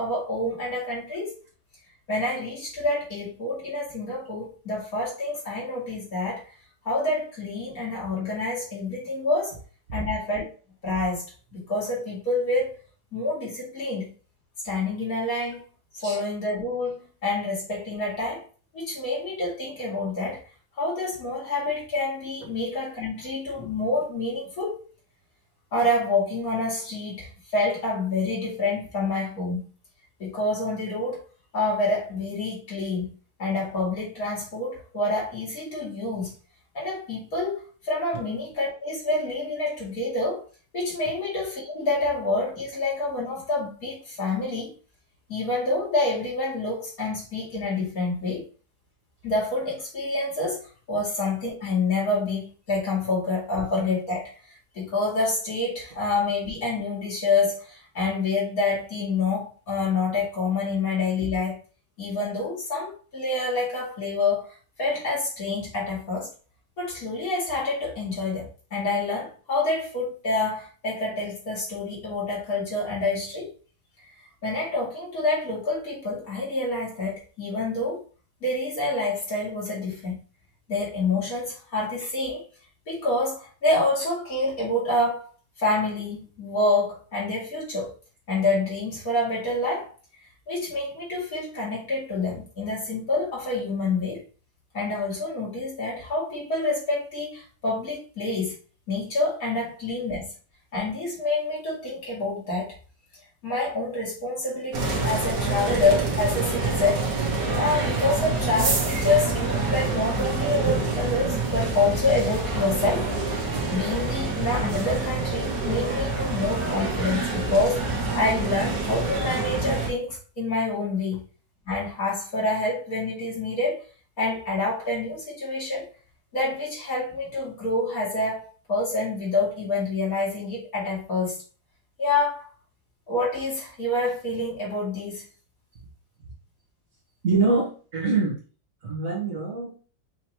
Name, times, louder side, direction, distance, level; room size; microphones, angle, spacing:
voice 1, 0.0-1.3 2.1-6.4 6.9-9.6 9.9-10.4 10.8-11.3 11.5-12.7 13.1-14.1 14.6-15.6 16.0-18.4 18.7-20.4 20.8-24.8 25.7-29.6 30.2-31.2 31.5-36.3 36.7-40.4 40.7-44.7 45.3-48.4 49.2-61.6 62.0-64.5 64.8-66.3 66.8-73.5 74.4-78.0 78.4-80.2 80.7-82.4 82.9-85.3 85.6-87.9 88.3-89.9 90.5-94.2 94.7-98.5 98.9-100.3 100.7-102.7 103.4-107.1 107.6-113.1 113.7-121.2 121.7-123.8 124.2-125.9 126.3-131.4 132.0-132.5 133.1-135.2, left 2 dB, 55° left, 2.5 m, -27 dB
sound 1, 104.7-119.9, right 3 dB, 80° right, 1.8 m, -27 dB
voice 2, 137.2-138.4 138.8-139.8, right 3 dB, 55° right, 1.5 m, -24 dB
5.6 x 3.0 x 2.9 m
omnidirectional pair, 1.8 m